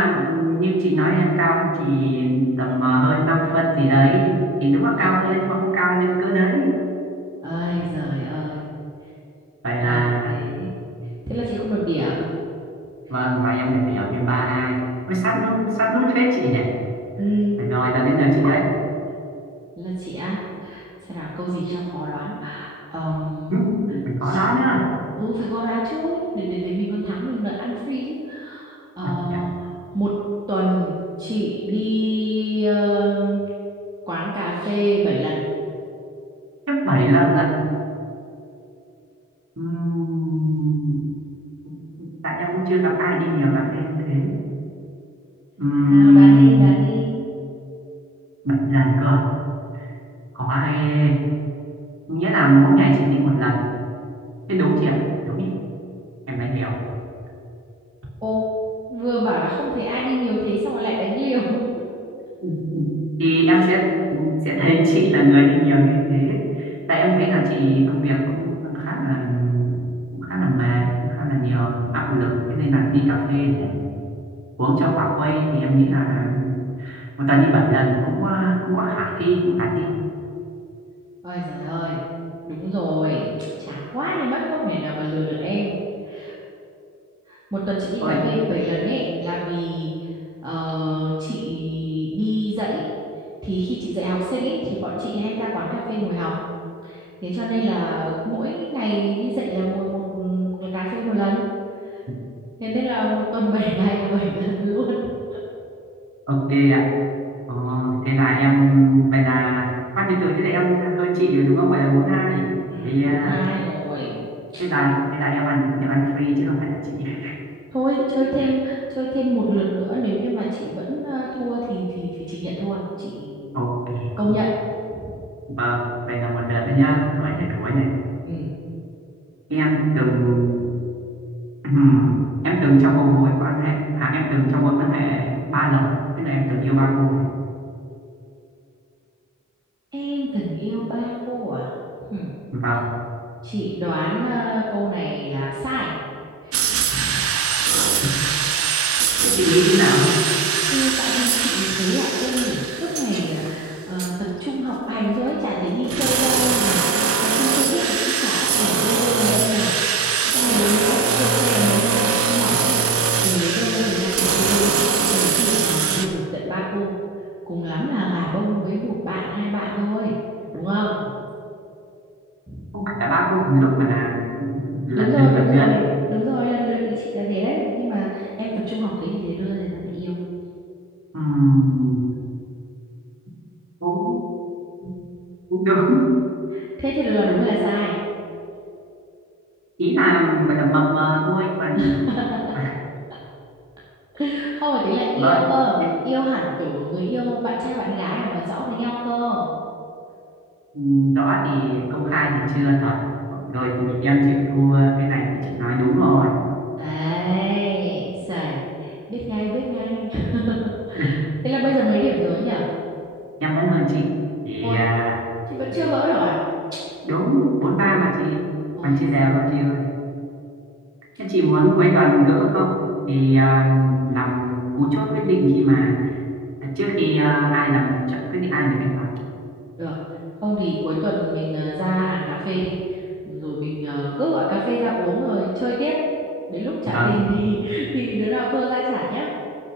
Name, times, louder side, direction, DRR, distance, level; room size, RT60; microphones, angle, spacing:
voice 1, 0.0-6.8 9.6-10.4 13.1-16.7 17.6-18.7 23.5-24.9 29.0-29.4 36.7-37.5 39.6-41.0 41.6-44.4 45.6-46.8 48.4-49.2 50.3-51.2 52.1-53.7 54.5-55.5 56.3-56.8 62.4-69.8 70.1-73.9 74.6-80.0 88.0-88.2 102.1-102.2 106.3-106.9 107.5-113.4 114.6-117.3 123.5-124.1 125.5-127.9 129.5-130.6 131.6-137.3 142.5-142.9 148.0-148.1 149.2-150.1 172.7-176.0 181.1-182.1 183.8-184.2 184.8-184.9 185.5-186.1 189.8-191.9 192.5-192.7 195.1-195.5 195.7-195.9 200.7-203.0 203.3-206.4 210.9-211.1 213.4-214.1 214.4-215.2 217.0-218.4 218.8-219.9 221.2-222.8 223.1-226.1 226.6-229.2 236.9-237.2, right 1 dB, 65° right, -2 dB, 3.0 m, -19 dB
voice 2, 5.2-5.5 7.4-8.7 9.8-10.7 11.3-12.3 17.2-17.6 19.8-23.7 24.2-24.4 25.2-29.7 29.9-30.1 30.5-33.4 34.1-35.4 45.9-47.1 58.2-58.4 58.9-61.6 63.5-63.6 81.2-82.1 82.4-85.8 86.1-86.3 87.3-90.1 90.4-92.9 93.4-96.3 96.8-101.4 102.6-105.1 112.7-114.2 114.5-114.6 117.7-123.7 124.2-124.5 124.9-125.2 127.3-127.6 128.2-128.5 139.9-141.7 142.1-142.3 143.4-145.9 146.4-146.6 146.9-147.2 150.7-154.1 154.4-159.8 160.3-164.7 165.1-166.9 167.5-170.2 170.5-171.0 172.5-172.7 175.0-180.2 186.5-188.0 191.8-192.1 194.1-199.6 206.8-210.6 210.9-211.2 211.4-212.6 214.6-214.8 215.5-216.4 216.7-216.8 218.8-219.4 229.8-229.9 230.4-235.9 236.5-239.3, right 1 dB, 20° right, -6 dB, 1.8 m, -24 dB
sound 1, 146.5-153.7 154.0-154.1 155.1-166.1, right 7 dB, 85° right, 0.9 m, -21 dB
15.5 x 6.5 x 6.7 m, 2.7 s
head